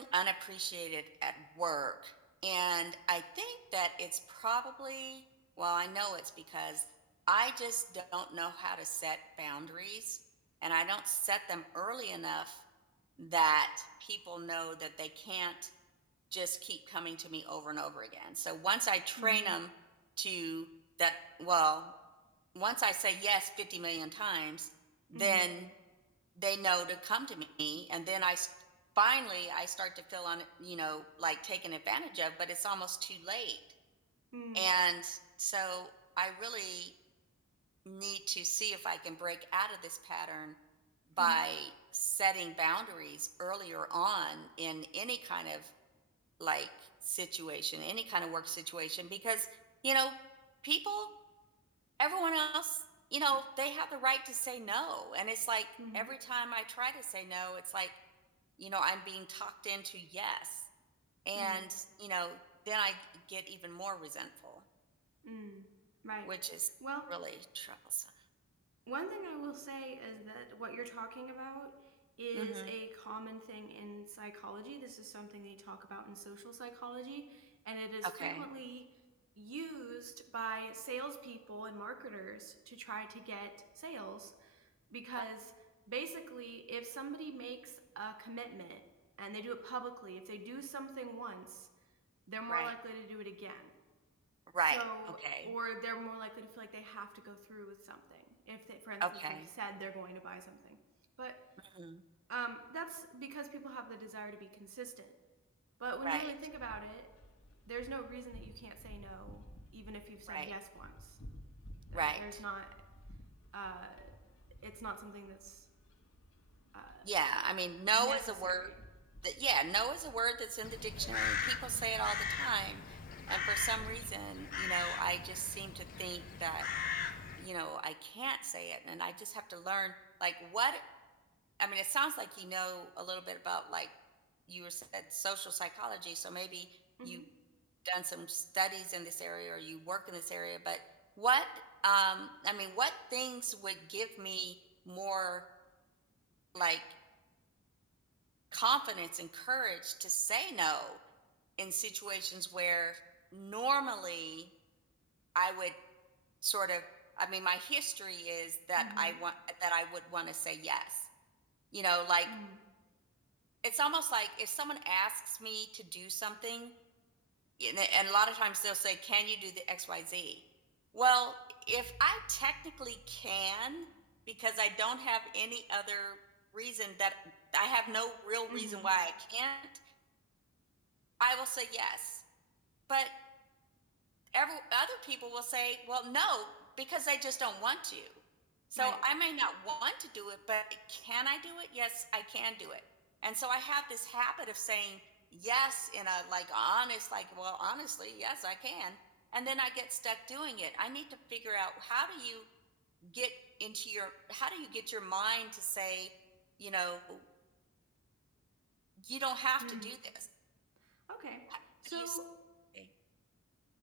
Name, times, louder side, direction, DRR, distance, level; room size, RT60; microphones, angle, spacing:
voice 1, 0.0-2.1 2.4-5.2 5.6-6.8 7.3-10.2 10.6-12.6 13.2-15.7 16.3-19.7 20.2-20.7 21.0-21.9 22.5-24.7 25.1-25.7 26.4-28.5 29.0-33.6 34.5-35.9 36.2-36.9 37.9-40.5 41.2-45.7 46.4-46.7 47.1-49.5 49.8-50.2 50.6-51.1 52.0-52.8 53.1-55.7 55.9-57.9 58.6-60.5 61.3-62.4 62.7-63.0 63.3-64.6 66.2-66.6 67.1-68.0 72.3-72.7 78.0-78.4 92.5-92.7 94.5-94.9 95.2-95.5 99.0-99.5 101.8-102.0 106.0-106.2 110.3-110.5 111.9-112.2 117.0-118.7 119.2-123.0 123.3-126.7 127.4-129.9 130.2-130.8 131.6-133.9 134.5-136.7 137.0-137.2 137.8-140.8 141.2-141.5 141.8-144.6 144.9-145.4 146.5-146.8 148.5-151.0 151.6-153.0 153.3-154.5 155.3-155.8 156.4-156.9 157.2-160.9 161.7-162.3 163.6-166.7 167.6-170.4 170.9-171.4 171.7-173.9 174.3-176.2 176.5-177.2 177.5-179.7 181.2-182.1 182.9-183.1 184.3-186.5 186.8-188.1 188.7-192.8 193.2-195.0 195.3-199.0 199.3-202.4 203.0-203.3 203.6-206.1 206.6-207.2 209.0-210.0 211.5-211.6 211.9-212.1 212.7-212.9, right 6 dB, 25° right, 15 dB, 0.3 m, -35 dB
voice 2, 19.2-19.6 25.1-25.5 34.3-34.6 41.2-41.4 55.8-56.1 61.3-61.6 65.2-65.7 66.0-66.3 66.8-67.1 68.9-71.8 72.2-78.9 79.4-85.5 85.9-88.8 89.2-91.7 92.3-93.7 94.7-95.2 95.4-100.8 101.2-101.4 102.3-105.1 105.8-107.1 107.7-109.4 109.7-111.2 111.9-112.7 113.5-114.1 114.6-115.6 116.7-117.2 117.9-118.7 137.0-137.3 158.8-159.2 162.3-162.5 178.5-178.9 188.8-189.0 209.6-209.9 211.1-211.4 211.8-212.3, right 4 dB, 75° right, 9 dB, 0.8 m, -44 dB
sound 1, 105.8-122.7, equal, 65° left, 1.2 m, -56 dB
Crow, 120.6-127.5, left 7 dB, 40° left, 0.5 m, -39 dB
sound 2, 171.7-174.8, left 1 dB, 5° left, 0.9 m, -60 dB
10.5 x 5.5 x 7.8 m, 1.2 s
head